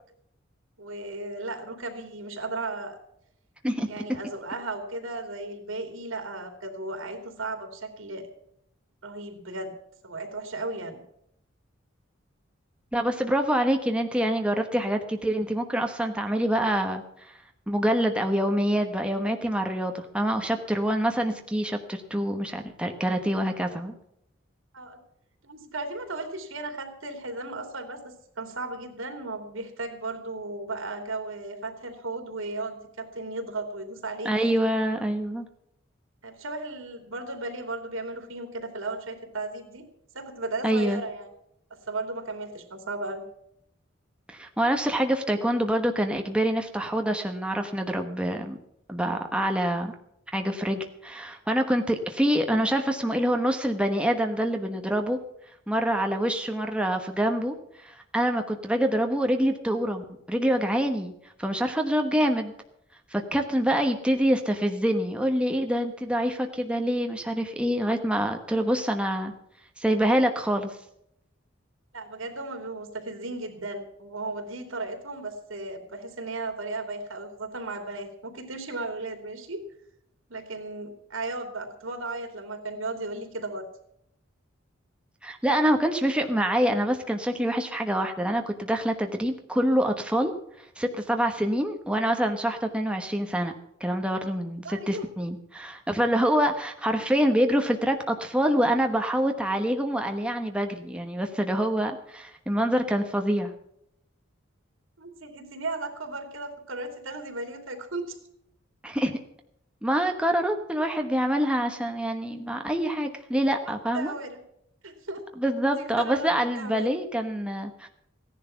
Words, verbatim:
ولأ رُكبي مش قادرة يعني أزُقّها وكده زي الباقي، لأ بجد وقعته صعبة بشكل رهيب بجد، وقعته وحشة أوي يعني. لا بس برافو عليكي ان انت يعني جربتي حاجات كتير. انت ممكن اصلا تعملي بقى مجلد او يوميات، بقى يومياتي مع الرياضة، فاهمة؟ او شابتر واحد مثلا سكي، شابتر اتنين مش عارف كاراتيه، وهكذا. آه، بس الكاراتيه ما طوّلتش فيه، أنا خدت الحزام الأصفر بس، بس كان صعب جدًا، هو بيحتاج برضه بقى جو فتح الحوض ويقعد الكابتن يضغط ويدوس عليكِ. ايوه، ايوه. شبه ال برضه الباليه برضه بيعملوا فيهم كده في الأول شوية التعذيب دي، بس أنا كنت بادئة ايوه، صغيرة يعني، بس برضه ما كمّلتش كان صعب أوي. هو نفس الحاجة في تايكوندو برضو، كان اجباري نفتح حوض عشان نعرف نضرب ب- بأعلى حاجة في رجل. وانا كنت في، انا مش عارفة اسمه ايه، اللي هو النص البني ادم ده اللي بنضربه مرة على وشه مرة في جنبه. انا لما كنت باجي اضربه رجلي بتورم، رجلي وجعاني، فمش عارفة اضرب جامد. فالكابتن بقى يبتدي يستفزني، يقول لي ايه ده انت ضعيفة كده ليه، مش عارف ايه، لغاية ما قلت له بص انا سايبها لك خالص. لأ بجد هُم بيبقوا مستفزين جدًا، وهو دي طريقتهم، بس باحس إن هي طريقة بايخة أوي خاصةً مع البنات، ممكن تمشي مع الولاد ماشي، لكن عياط بقى، كنت باقعد أعيط لمّا كان بيقعد يقول لي كده برضه. لا انا ما كانش بيفرق معايا انا، بس كان شكلي وحش في حاجه واحده، إن انا كنت داخله تدريب كله اطفال ست سبع سنين، وانا مثلا شحطه اتنين وعشرين سنه، الكلام ده برضه من ست سنين. فاللي هو حرفيا بيجروا في التراك اطفال، وانا بحوط عليهم وقال يعني بجري يعني، بس اللي هو المنظر كان فظيع. أنتِ سيبيها على كبر كده فكرتِ تاخدي باليه وتايكوندو. ما قرارات الواحد بيعملها عشان يعني مع اي حاجه، ليه لا، فاهمه؟ متهورة، أنتِ بالظبط. اه بس لا، مقررة الباليه متهورة. كان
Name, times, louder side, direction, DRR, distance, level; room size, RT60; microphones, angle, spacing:
voice 1, 0.8-3.0 3.8-8.3 9.0-9.8 10.0-11.0 24.7-25.0 25.4-34.6 36.2-39.8 40.1-41.3 41.9-43.2 71.9-79.6 80.3-83.6 94.6-95.0 105.0-108.2 113.6-114.4 114.8-115.2 115.7-116.3 116.6-116.9, right 2 dB, 90° right, 6 dB, 2.9 m, -35 dB
voice 2, 12.9-17.0 17.7-23.9 34.2-35.5 40.6-41.0 44.3-48.6 48.9-49.9 50.3-55.2 55.7-57.6 57.8-61.1 61.4-62.5 63.1-69.3 69.8-70.7 85.2-90.3 90.8-93.5 93.8-103.5 108.8-109.2 109.8-114.1 115.4-117.9, equal, 5° right, 4 dB, 1.1 m, -26 dB
15.5 x 11.0 x 5.9 m, 0.75 s
head